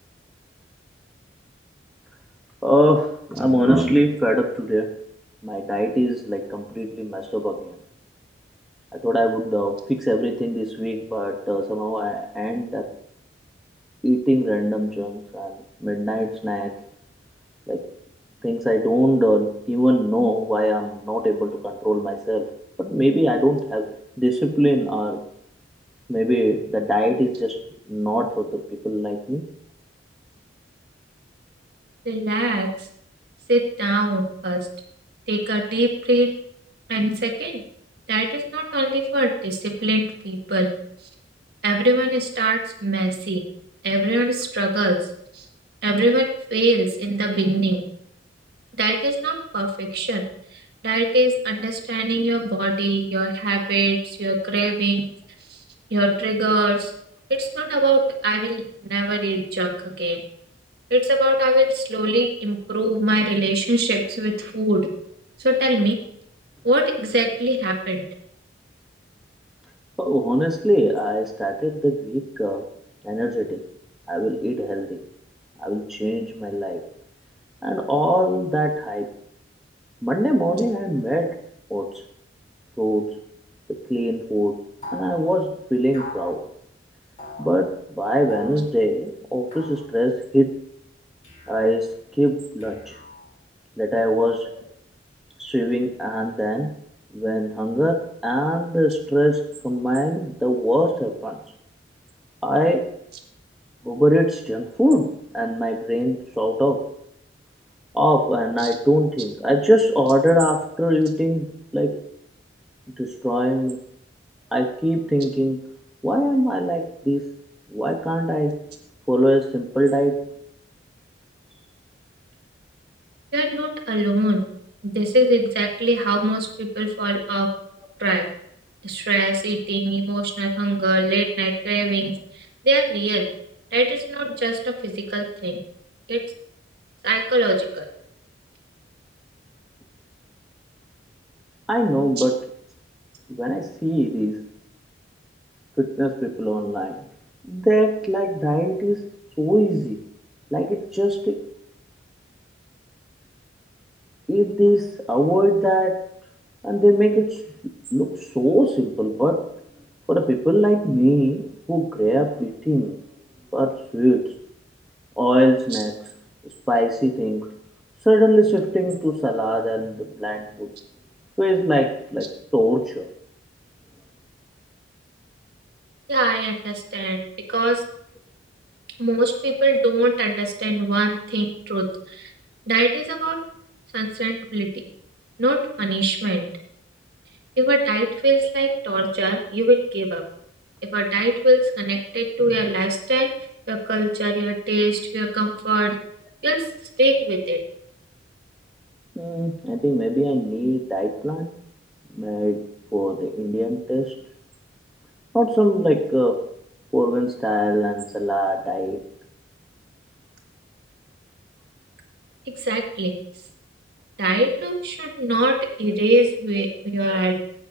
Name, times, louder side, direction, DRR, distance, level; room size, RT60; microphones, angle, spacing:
voice 1, 2.6-5.0 5.4-7.8 8.9-12.9 14.0-16.7 17.7-17.8 18.4-22.5 22.8-23.9 24.2-25.2 26.1-27.6 27.9-29.5 61.7-61.8 70.0-72.6 73.0-73.6 74.1-75.0 75.6-76.8 77.6-79.1 80.0-81.3 81.7-81.9 82.8-83.2 83.7-84.6 84.9-86.4 87.4-90.6 91.5-92.9 93.8-94.5 95.4-96.7 97.1-101.4 102.4-102.9 103.8-106.8 107.9-112.0 113.0-113.8 114.5-115.7 116.0-117.3 117.7-118.6 119.1-120.3 141.7-142.4 143.3-144.4 145.8-147.0 147.5-149.1 149.4-150.0 150.5-151.4 154.3-156.0 156.6-157.4 157.9-159.5 160.1-163.0 163.5-164.4 165.2-166.0 166.7-167.5 168.1-170.7 171.4-173.1 199.2-201.5 202.1-202.7 202.9-204.1 205.3-206.4 206.9-209.0, equal, ahead, 0 dB, 0.8 m, -22 dB
voice 2, 32.0-32.7 33.5-34.7 35.3-36.3 36.9-37.6 38.1-40.8 41.6-43.4 43.8-45.0 45.3-45.4 45.8-47.8 48.8-50.2 50.8-55.1 55.9-56.9 57.4-58.6 58.9-60.2 60.9-64.9 65.4-66.0 66.6-68.0 123.3-124.5 124.8-127.5 128.0-128.3 128.8-132.1 132.6-133.2 133.7-135.6 136.1-136.2 137.0-137.8 142.2-142.3 176.1-177.2 177.5-177.8 179.0-182.3 182.7-183.4 183.9-184.7 185.4-186.5 187.6-190.2 190.9-193.3 193.7-195.9 196.4-196.6 197.0-197.6 212.6-213.2 214.2-217.3, right 1 dB, 60° right, 2 dB, 1.7 m, -22 dB
sound 1, 84.8-85.1 85.9-86.3 87.2-87.5 88.3-88.6 89.5-89.8 91.2-91.7 92.6-93.3, left 1 dB, 40° left, 3.3 m, -38 dB
15.5 x 9.1 x 2.6 m, 0.70 s
head